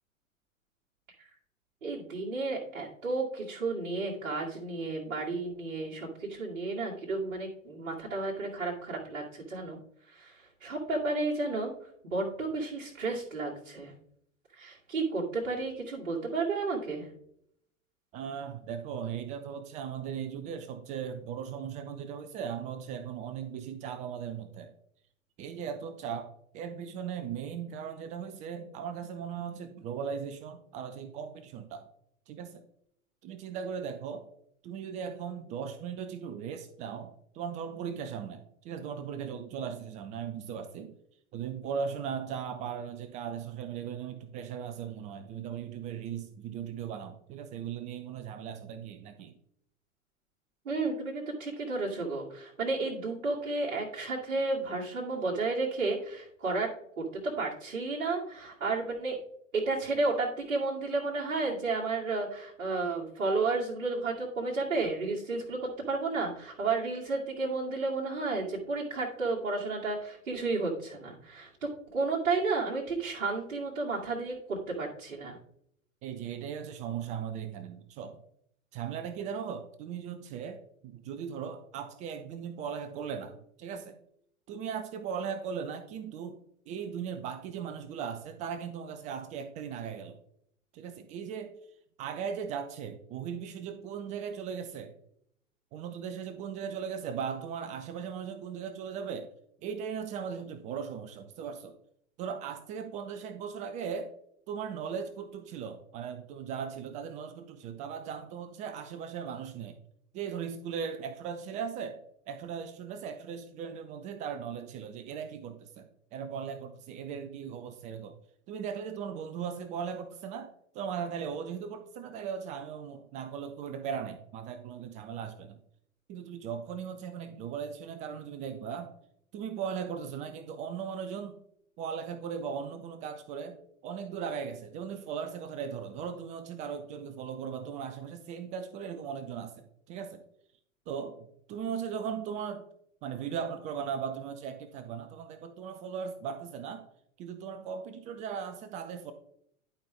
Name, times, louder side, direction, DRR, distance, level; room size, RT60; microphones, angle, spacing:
voice 1, 1.8-9.8 10.1-13.9 14.5-17.1 50.7-56.7 57.0-59.2 59.5-75.4, right 3 dB, 65° right, -5 dB, 2.2 m, -32 dB
voice 2, 18.1-24.7 25.4-31.9 32.3-32.6 33.2-34.3 34.6-40.9 41.3-49.4 76.0-78.2 78.7-84.0 84.5-90.2 90.7-91.5 92.0-95.0 95.7-99.3 99.6-101.8 102.2-104.1 104.5-109.8 110.1-112.0 112.3-118.2 118.5-125.6 126.1-128.9 129.3-131.4 131.8-140.2 140.9-142.7 143.0-146.9 147.2-149.1, right 7 dB, 20° right, 9 dB, 0.4 m, -38 dB
11.0 x 5.0 x 3.6 m, 0.71 s
figure-of-eight pair, 100°, 40 cm